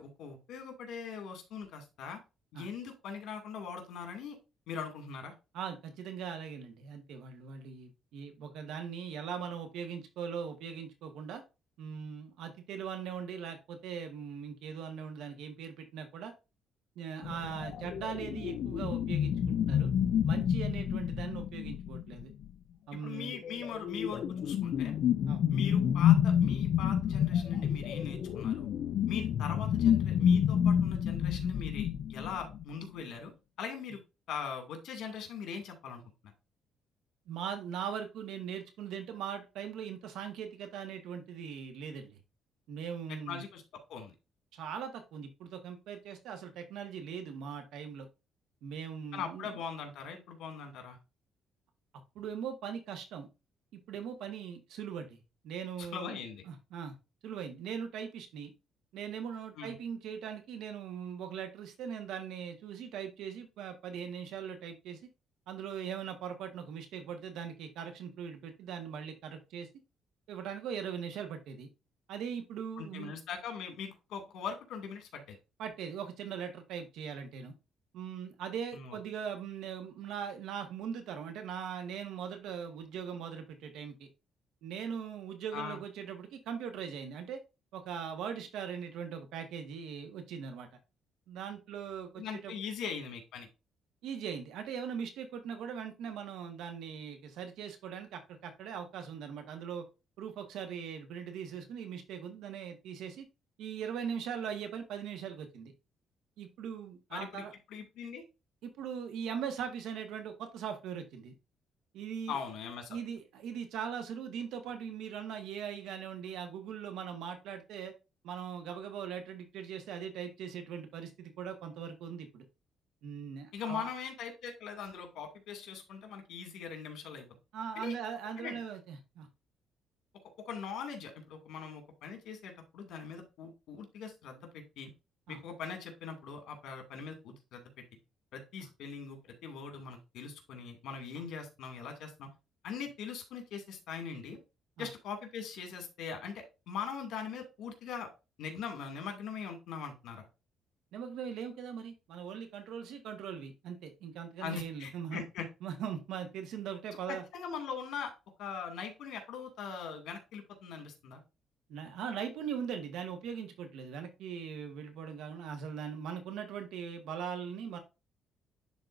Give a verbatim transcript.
ఒక ఉపయోగపడే వస్తువుని కాస్త ఆ! ఎందుకు పనికి రాకుండా వాడుతున్నారని మీరనుకుంటున్నారా? ఆ! ఖచ్చితంగా అలాగేనండి. అంతే వాళ్ళు వాళ్ళు ఈ ఈ ఒక దాన్ని ఎలా మనం ఉపయోగించుకోవాలో ఉపయోగించుకోకుండా హ్మ్, అతి తెలివి అనివ్వండి, లేకపోతే హ్మ్, ఇంకేదో అనివ్వండి దానికి ఏం పేరు పెట్టినా కూడా ఆహ్, ఆ చెడ్డ అనేది ఎక్కువగా ఉపయోగించుకుంటున్నారు. మంచి అనేటువంటి దాన్ని ఉపయోగించుకోవట్లేదు. ఇప్పుడు మీ హ్మ్. మీ మరు మీ వరకు చూసుకుంటే, ఆ! మీరు పాత మీ పాత జనరేషన్ నుండి మీరేం నేర్చుకున్నారు? మీ తర్వాత జనరే మీతో పాటు ఉన్న జనరేషన్‌ని మీరు ఎలా ముందుకు వెళ్లారు? అలాగే మీరు ఆహ్, వచ్చే జనరేషన్‌కి మీరేం చెప్పాలనుకుంటున్నారు? మా నా వరకు నేను నేర్చుకున్నదేంటే మా టైంలో ఇంత సాంకేతికత అనేటువంటిది లేదండి. మేము టెక్నాలజీ కొంచెం తక్కువుంది. చాలా తక్కువుంది. ఇప్పుడుతో కంపేర్ చేస్తే అసలు టెక్నాలజీ లేదు మా టైంలో. మేము కానీ అప్పుడే బావుందంటారా? ఇప్పుడు బావుందంటారా? అప్పుడేమో పని కష్టం. ఇప్పుడేమో పని సులువండి. నేను సులువయింది. ఆ! ఆ! సులువైంది. నేను టైపిస్ట్‌ని. నేనేమో హ్మ్. టైపింగ్ చేయటానికి నేను ఒక లెటర్ ఇస్తే నేను దాన్ని చూసి టైప్ చేసి ప పదిహేను నిమిషాల్లో టైప్ చేసి, అందులో ఏమైనా పొరపాటున ఒక మిస్టేక్ పడితే దానికి కరెక్షన్ ఫ్లూయిడ్ పెట్టి దాన్ని మళ్ళీ కరెక్ట్ చేసి ఇవ్వడానికి ఓ ఇరవై నిమిషాలు పట్టేది. అదే ఇప్పుడు ఇరవై మినిట్స్ దాకా మీ మీకు ఒక్క వర్క్ ఇరవై మినిట్స్ పట్టేది. పట్టేది. ఒక చిన్న లెటర్ టైప్ చేయాలంటేను. హ్మ్. అదే హ్మ్. కొద్దిగా హ్మ్, నా నాకు ముందు తరం అంటే నా నేను మొదట ఉద్యోగం మొదలుపెట్టే టైంకి. నేను ఆ! ఉద్యోగంలోకొచ్చేటప్పటికి కంప్యూటరైజ్ అయింది. అంటే ఒక వర్డ్ స్టార్ అనేటువంటి ఒక ప్యాకేజీ వచ్చిందనమాట. దాంట్లో దాంట్లోకొచ్చేటప్పుడు ఈజీ అయింది మీకు పని. ఈజీ అయింది. అంటే ఏమైనా మిస్టేక్ కొట్టినా కూడా వెంటనే మనం దాన్ని సరి చేసుకోవడానికి అక్కడికక్కడే అవకాశం ఉందనమాట. అందులో ప్రూఫ్ ఒకసారి ప్రింట్ తీసేసుకొని ఈ మిస్టేక్ ఉంది దాన్ని తీసేసి ఈ ఇరవై నిమిషాల్లో అయ్యే పని పది నిమిషాలకొచ్చింది. ఇప్పుడు ఆ తర మరిప్పుడు ఇప్పుడు ఇప్పుడండి? ఇప్పుడు ఈ ఎంఎస్ ఆఫీస్ అనేటువంటి ఒక కొత్త సాఫ్ట్‌వేర్ వచ్చింది. ఇది అవును. ఎంఎస్ ఇది ఆఫీస్. ఇది చాలా సులువు. దీంతో పాటు మీరన్న ఏఐ గానివ్వండి, ఆ గూగుల్‌లో మనం మాట్లాడితే మనం గబగబా ఓ లెటర్ డిక్టేట్ చేస్తే అదే టైప్ చేసేటువంటి పరిస్థితి కూడా కొంతవరకు ఉందిప్పుడు. హ్మ్. ఇక ఆ! మనం ఏం టైప్ చేయక్కర్లేదు. అందులో కాపీ పేస్ట్ చేసుకుంటే మనకి ఈజీగా రెండు నిమిషాల్లో అయిపోతుంది. ఆ! కానీ అందు ఒకటండి అందులోనే వచ్చే ఆ! ఒక ఒక నాలెడ్జ్ ఇప్పుడు ఒక మనం ఒక పని చేసేటప్పుడు దాని మీద పూ పూర్తిగా శ్రద్ధ పెట్టి, ఆ! మీకొక పని చెప్పినప్పుడు ఆ ప పని మీద పూర్తి శ్రద్ధ పెట్టి, ప్రతి ఆ! స్పెల్లింగు, ప్రతి వర్డ్ మనకు తెలుసుకొని, మనం ఆ! ఏం చేస్తున్నాం, ఎలా చేస్తున్నాం అన్నీ తెలుసుకొని చేసే స్థాయి నుండి ఆ! జస్ట్ కాపీ పేస్ట్ చేసేస్తే అంటే మనం దాని మీద పూర్తిగా నిగ్నం నిమగ్నమై ఉంటున్నాం అంటున్నారా? నిమగ్నమై లేము కదా మరి. మనం only control C, control V అంతే. ఇంక అంతకన్నా అది ఏం లేదు. మనం మనం మనకు తెలిసిందొకటే సో, పద ఖచ్చితంగా మనలో ఉన్న ఒక నైపుణ్యం ఎక్కడో త వెనక్కెళ్ళిపోతుందనిపిస్తుందా? న ఆ! నైపుణ్యం ఉందండి. దాన్ని ఉపయోగించుకోవట్లేదు. వెనక్కి వెళ్ళిపోవడం కాకుండా అసలు దాన్ని మనకున్నటువంటి బలాల్ని మనం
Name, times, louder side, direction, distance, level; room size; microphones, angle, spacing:
voice 1, 0.0-2.2 2.5-4.4 4.7-5.3 22.9-24.9 25.5-28.7 29.1-33.3 33.6-34.0 34.3-36.3 43.1-44.1 49.1-51.0 55.8-56.4 59.6-59.8 72.8-75.4 78.7-79.0 85.5-85.8 92.2-93.5 107.1-108.2 112.3-113.0 123.5-127.4 127.8-128.0 128.4-128.6 130.5-134.9 135.3-137.8 138.3-142.3 142.6-144.4 144.8-148.1 148.4-150.3 154.4-155.5 157.1-158.1 158.4-161.2, left 6 dB, 80° left, 2.3 m, -41 dB
voice 2, 5.5-11.4 11.8-16.3 16.9-19.9 20.2-22.3 22.9-23.4 25.3-25.4 37.3-42.2 42.7-43.4 44.5-48.1 48.6-49.6 52.1-53.3 53.7-56.2 56.5-57.0 57.2-58.5 58.9-65.0 65.5-69.7 70.3-71.7 72.1-73.2 75.6-77.5 77.9-84.1 84.6-87.4 87.7-90.7 91.3-92.5 94.0-99.8 100.2-103.2 103.6-105.7 106.4-107.5 108.6-111.3 111.9-112.4 112.9-117.9 118.2-122.4 123.0-123.9 127.5-129.3 135.3-135.4 144.8-144.9 150.9-155.2 155.6-157.2 161.7-167.8, right 7 dB, 90° right, 1.4 m, -40 dB
sound 1, 17.2-22.4 23.3-32.6, left 9 dB, 65° left, 0.4 m, -29 dB
11.0 x 3.9 x 2.6 m
cardioid pair, 130°, 0 cm